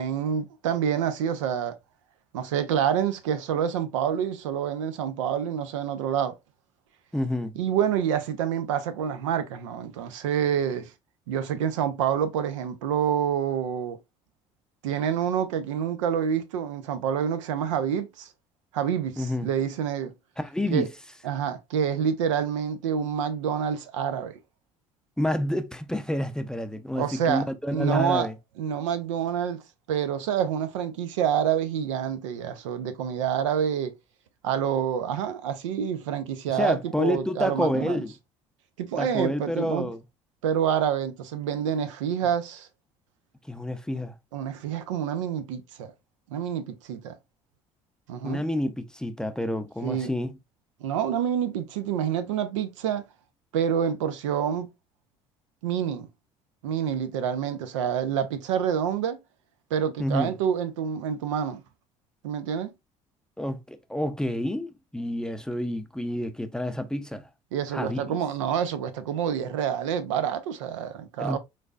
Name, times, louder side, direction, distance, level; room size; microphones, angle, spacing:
voice 1, 0.0-1.8 2.3-6.4 7.6-10.9 11.3-14.0 14.8-18.3 18.7-20.1 20.7-20.9 21.2-24.4 27.0-27.5 27.7-28.3 28.6-29.6 29.9-33.9 34.4-38.0 38.8-39.9 40.4-42.7 44.3-45.9 46.3-47.2 48.1-48.4 49.8-50.1 50.8-53.0 53.5-54.7 55.6-56.1 56.6-59.2 59.7-61.6 62.2-62.7 67.5-71.4, right 8 dB, 80° right, 0.5 m, -27 dB
voice 2, 7.1-7.5 19.2-19.5 20.4-20.9 25.2-28.3 36.5-38.1 39.0-40.0 43.5-44.1 48.2-50.3 60.0-60.3 63.4-67.3 67.7-68.2 71.2-71.4, left 1 dB, 5° left, 0.5 m, -29 dB
3.9 x 3.2 x 2.3 m
hypercardioid pair, 60°, 16 cm